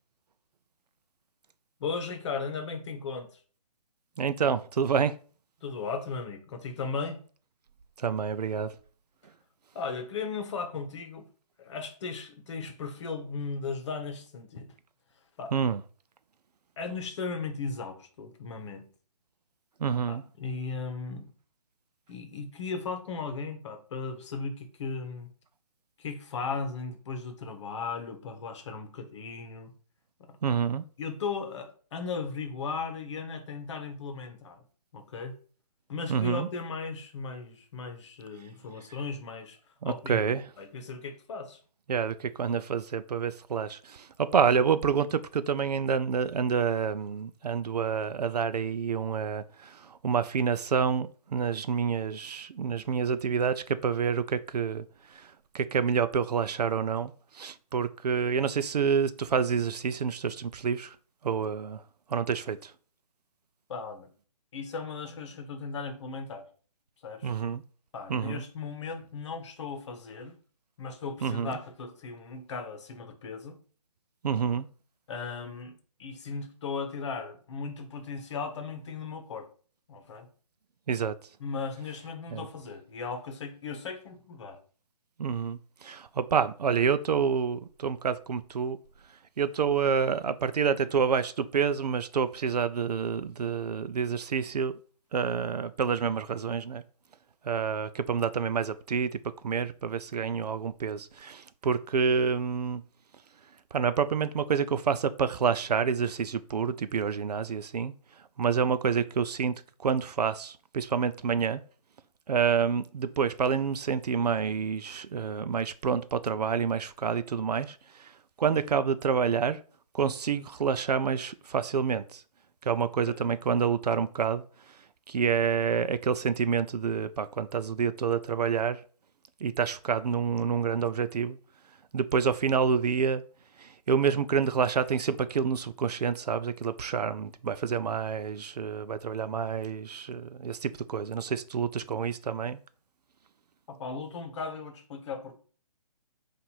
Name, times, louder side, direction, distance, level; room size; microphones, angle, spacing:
voice 1, 1.8-3.3 5.6-7.2 9.7-11.2 11.6-14.7 15.4-15.5 16.8-18.9 20.1-21.3 22.1-25.3 26.0-29.7 30.3-30.4 31.0-34.6 34.9-35.3 35.9-39.6 39.8-41.6 63.7-64.1 64.5-66.4 67.0-67.3 67.9-70.3 70.8-73.6 75.1-79.5 79.9-80.3 81.4-84.6 123.1-123.2 143.7-145.4, left 4 dB, 45° left, 0.9 m, -36 dB
voice 2, 4.2-5.1 8.0-8.7 15.5-15.8 19.8-20.2 30.4-30.8 36.1-36.5 39.8-40.4 41.9-61.0 61.2-61.8 62.1-62.7 67.2-67.6 68.1-68.4 71.2-71.6 74.2-74.7 80.9-81.1 82.3-82.5 85.2-88.8 89.4-94.8 95.1-96.8 97.4-102.8 103.7-107.9 108.4-109.5 109.8-111.6 112.3-118.1 118.4-119.6 119.9-122.2 122.6-124.8 125.1-128.8 129.4-131.4 131.9-133.2 133.6-142.6, right 6 dB, 75° right, 0.5 m, -28 dB
3.9 x 2.6 x 4.4 m
figure-of-eight pair, 145°, 21 cm